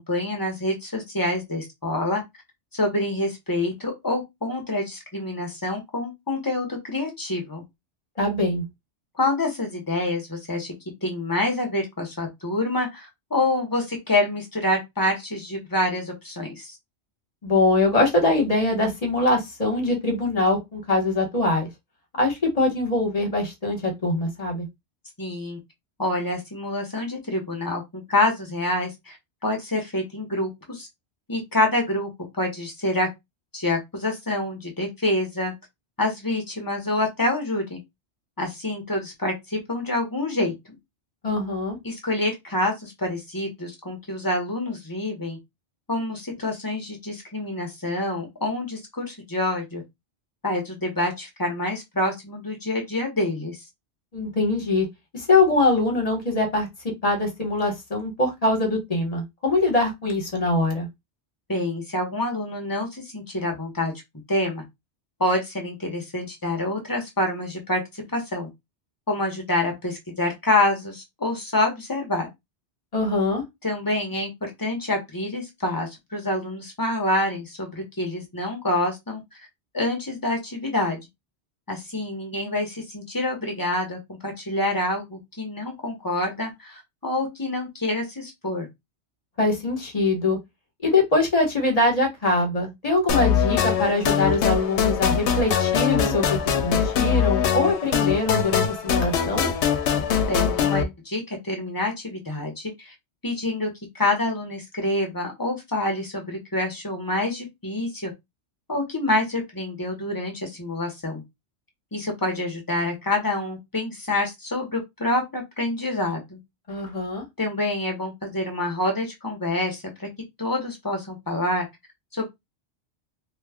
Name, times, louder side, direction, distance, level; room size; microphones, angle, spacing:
voice 1, 0.0-2.2 2.7-7.6 9.2-10.7 11.0-16.8 25.2-25.6 26.0-29.2 29.4-30.9 31.3-32.1 32.4-33.1 33.5-35.5 36.0-37.8 38.4-40.5 41.8-45.4 45.9-49.8 50.4-53.6 61.5-63.9 64.3-64.6 65.2-68.5 69.1-72.3 73.6-79.2 79.7-81.0 81.7-88.7 99.9-102.9 103.2-103.7 103.9-108.1 108.7-111.2 111.9-116.4 117.4-120.1 120.4-121.6 122.1-122.2, left 1 dB, 20° left, 0.8 m, -27 dB
voice 2, 8.2-8.6 17.4-21.7 22.1-24.7 41.2-41.8 54.1-54.9 55.1-56.7 57.0-60.9 72.9-73.4 89.4-90.4 90.8-99.5 116.7-117.2, left 2 dB, 35° left, 1.1 m, -23 dB
sound 1, 93.1-100.8, left 8 dB, 80° left, 0.8 m, -22 dB
2.7 x 2.2 x 3.4 m
omnidirectional pair, 1.2 m